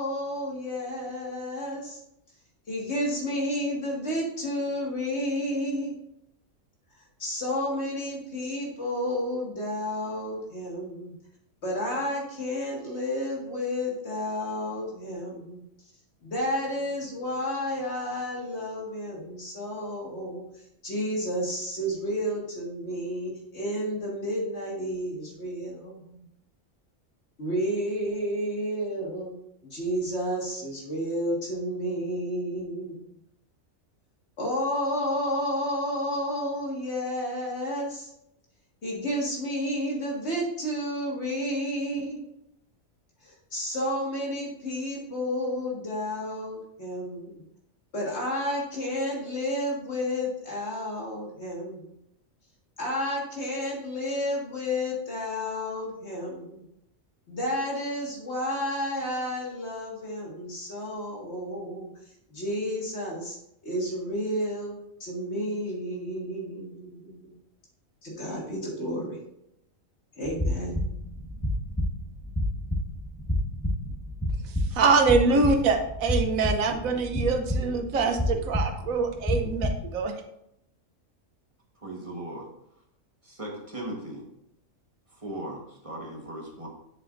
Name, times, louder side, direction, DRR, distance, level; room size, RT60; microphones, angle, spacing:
voice 1, 0.0-2.0 2.7-6.0 7.2-11.1 11.6-15.6 16.2-20.4 20.8-26.2 27.4-29.3 29.6-32.9 34.4-38.1 38.8-42.2 43.2-47.4 47.9-51.9 52.8-56.6 57.3-61.9 62.3-63.4 63.6-64.7 65.0-67.3 68.0-69.2 70.2-70.7, equal, 55° left, -3 dB, 2.1 m, -31 dB
sound 1, 70.2-80.0, left 1 dB, 10° left, 1.3 m, -30 dB
voice 2, 74.7-80.1, right 4 dB, 85° right, 6 dB, 1.2 m, -24 dB
voice 3, 81.8-82.5 83.2-84.2 85.2-86.7, right 1 dB, 25° right, -1 dB, 1.3 m, -37 dB
7.6 x 6.8 x 2.5 m, 0.79 s
omnidirectional pair, 1.4 m